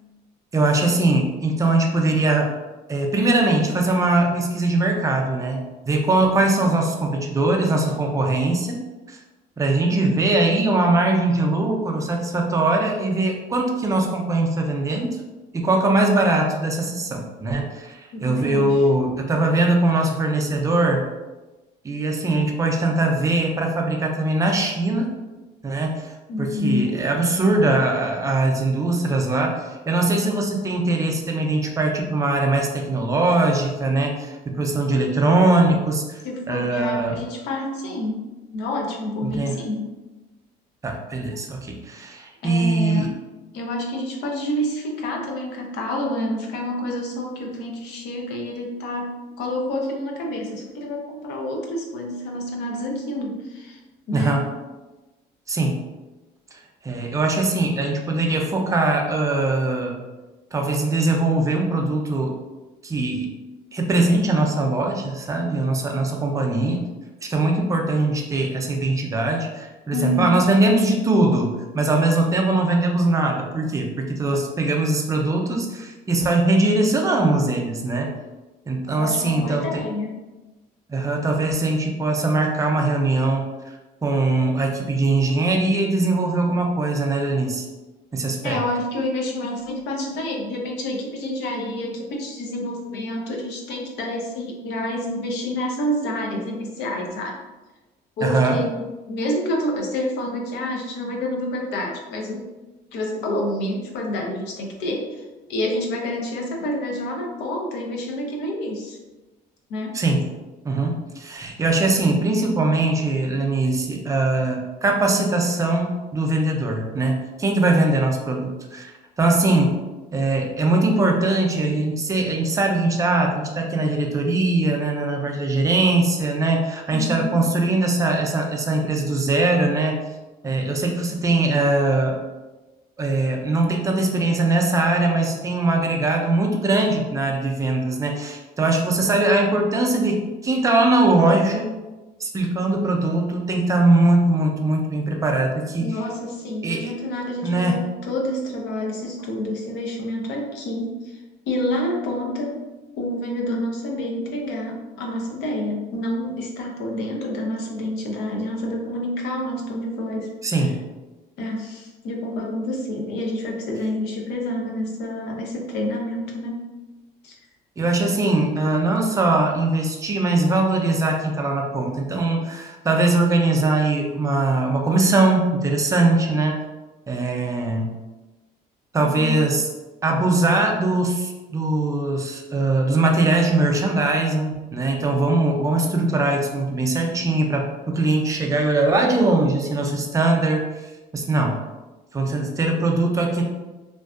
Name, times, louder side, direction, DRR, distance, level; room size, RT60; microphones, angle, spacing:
voice 1, 0.5-2.5 2.9-8.8 9.1-9.2 9.6-15.2 15.5-21.1 21.8-25.1 25.6-26.1 26.4-36.2 36.5-37.2 39.2-39.6 40.8-43.1 54.1-54.5 55.5-55.8 56.8-60.0 60.5-62.4 62.8-63.3 63.7-66.8 67.2-78.1 78.7-79.8 80.9-83.7 84.0-87.7 88.1-88.6 98.2-98.6 109.9-110.2 110.6-118.9 119.2-119.8 120.1-130.0 130.4-132.2 133.0-141.7 142.2-145.9 146.6-146.9 147.4-147.8 160.4-160.8 167.8-176.6 177.1-177.9 178.9-179.7 180.0-190.6 191.1-191.6 192.1-193.4, right 2 dB, 20° right, 2 dB, 0.4 m, -21 dB
voice 2, 18.1-18.9 26.3-27.0 36.2-38.3 38.5-39.9 42.4-43.1 43.5-53.8 54.1-54.5 69.9-70.4 78.9-80.2 85.6-86.1 88.4-97.4 98.2-98.7 99.1-102.5 102.9-109.0 109.7-110.0 126.9-127.5 145.8-152.6 153.0-160.3 160.6-160.7 161.4-166.7 167.2-167.4 179.0-179.4, left 1 dB, 85° left, 0 dB, 0.6 m, -28 dB
2.5 x 2.2 x 2.4 m, 1.1 s
cardioid pair, 110°, 17 cm